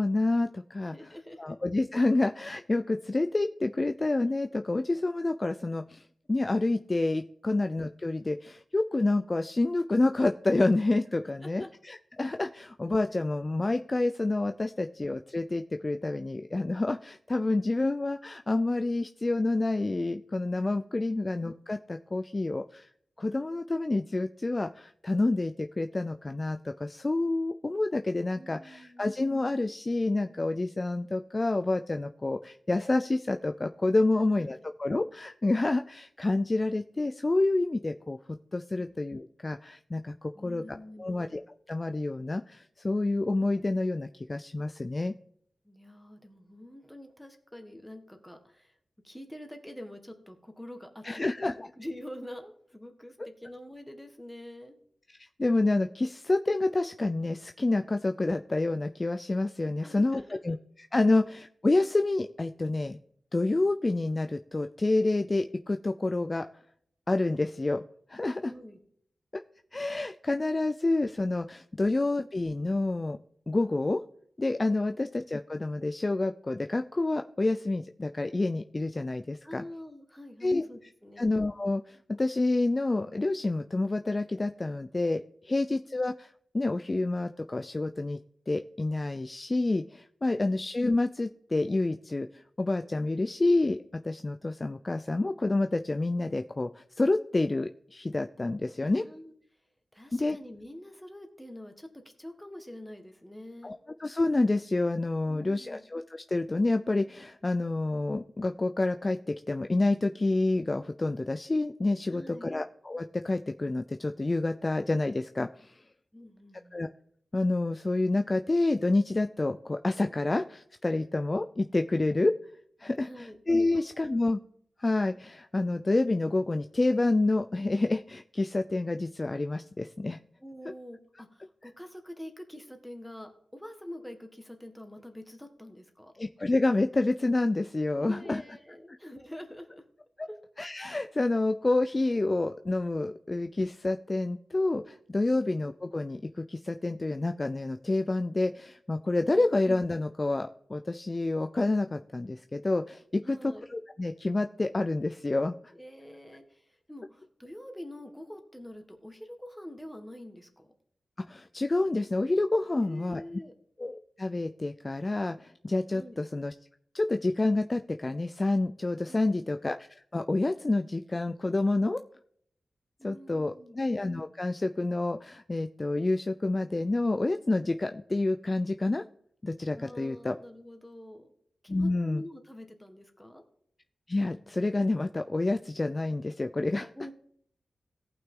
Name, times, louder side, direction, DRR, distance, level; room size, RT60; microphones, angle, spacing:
voice 1, 0.0-0.9 1.4-22.9 23.2-41.4 41.7-45.1 51.0-51.7 55.2-60.6 60.9-63.0 63.3-66.5 67.1-67.8 68.1-68.5 69.3-69.4 69.7-73.2 73.5-74.0 74.4-79.6 80.4-80.6 81.2-88.2 88.5-99.1 100.1-100.4 103.6-115.8 116.7-116.9 117.3-122.3 122.8-124.4 124.8-130.2 136.2-138.4 140.2-140.3 140.6-155.7 161.3-163.2 163.8-166.5 166.9-169.8 170.1-172.0 173.0-179.0 179.4-180.4 181.7-182.2 184.1-186.9, left 2 dB, 30° left, 8 dB, 0.4 m, -28 dB
voice 2, 0.8-1.6 11.2-11.7 21.1-21.3 28.3-29.1 34.1-34.7 38.8-38.9 40.3-41.4 45.6-48.8 49.0-51.0 51.4-54.8 59.8-60.4 68.4-68.8 79.4-81.3 85.5-85.8 90.4-90.6 98.9-99.3 99.9-103.7 105.3-105.8 112.1-112.6 116.1-116.8 123.0-123.4 123.7-124.3 130.4-136.1 138.0-139.8 140.3-140.4 145.3-145.5 149.3-149.5 153.2-153.6 155.7-160.7 162.8-163.5 165.9-166.2 173.0-173.8 179.7-181.3 181.6-183.4 186.9-187.1, left 1 dB, 5° left, 5 dB, 1.6 m, -46 dB
17.5 x 5.9 x 3.7 m, 0.67 s
wide cardioid pair, 80°, 0 cm